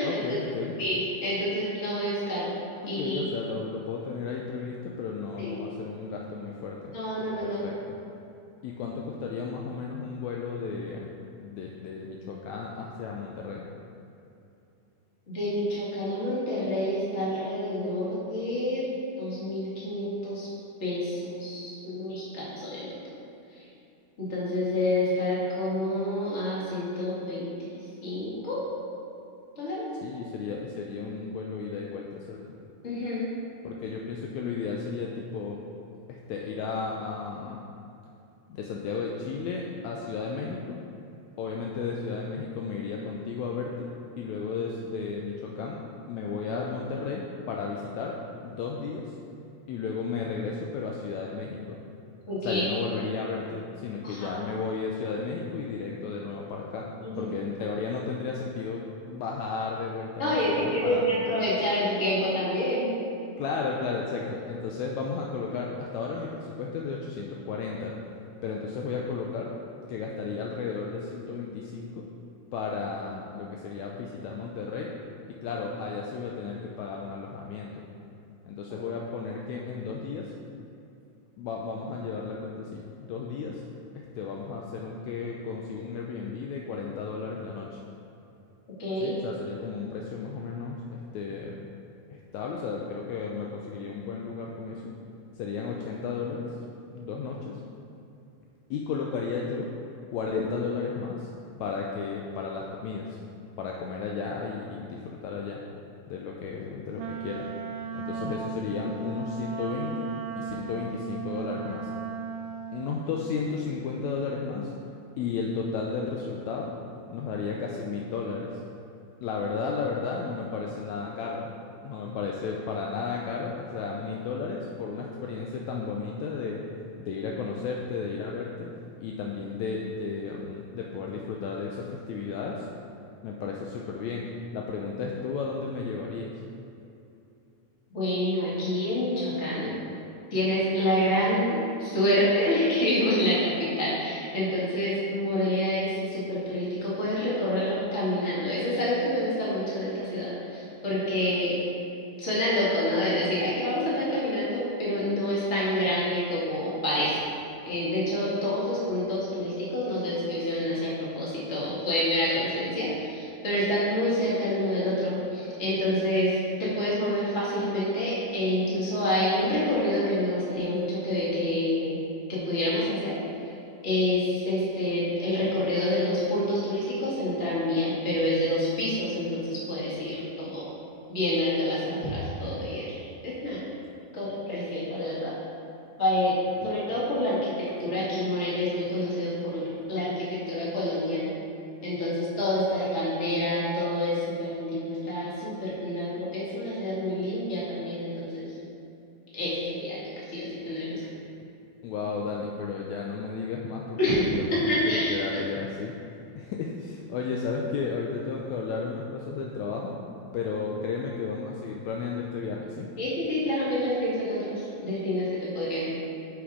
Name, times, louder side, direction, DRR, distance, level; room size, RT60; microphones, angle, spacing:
voice 1, 0.0-0.7 2.8-6.9 7.4-7.7 8.6-11.1 11.4-13.6 30.0-32.4 33.6-35.6 36.1-37.6 38.5-40.8 41.4-45.8 46.1-48.2 48.4-49.1 49.7-51.8 52.4-56.9 57.2-61.0 63.4-67.9 68.4-69.5 69.9-72.0 72.5-74.9 75.4-77.8 78.4-80.3 81.4-83.6 83.9-87.8 89.0-91.6 92.1-94.9 95.4-96.5 96.9-97.6 98.7-99.7 100.1-101.3 101.6-103.2 103.6-105.6 106.1-107.4 107.9-111.9 112.7-114.7 115.2-116.7 117.1-118.5 119.2-121.5 121.8-126.7 127.0-128.7 129.0-132.7 133.2-134.2 134.5-136.3 186.6-186.7 200.9-201.0 201.8-205.9 206.4-210.0 210.3-212.9, left 5 dB, 85° left, -1 dB, 1.7 m, -33 dB
voice 2, 0.8-2.6 2.8-3.2 5.4-5.6 6.9-7.6 15.3-18.8 19.2-20.5 20.8-22.9 24.2-27.7 28.0-28.6 29.6-29.9 32.8-33.3 52.3-52.6 54.0-54.3 57.0-57.3 60.2-62.9 88.8-89.2 137.9-139.7 140.3-151.6 152.2-157.2 157.6-172.0 172.3-173.2 173.8-180.6 181.1-183.6 184.1-185.3 186.0-186.4 186.6-191.3 191.8-198.5 199.3-201.0 204.0-204.2 204.5-205.4 213.0-215.9, left 1 dB, 25° left, -8 dB, 1.8 m, -28 dB
Wind instrument woodwind instrument, 107.0-113.1, right 6 dB, 80° right, 2.0 m, -35 dB
9.6 x 6.1 x 3.7 m, 2.7 s
omnidirectional pair, 3.8 m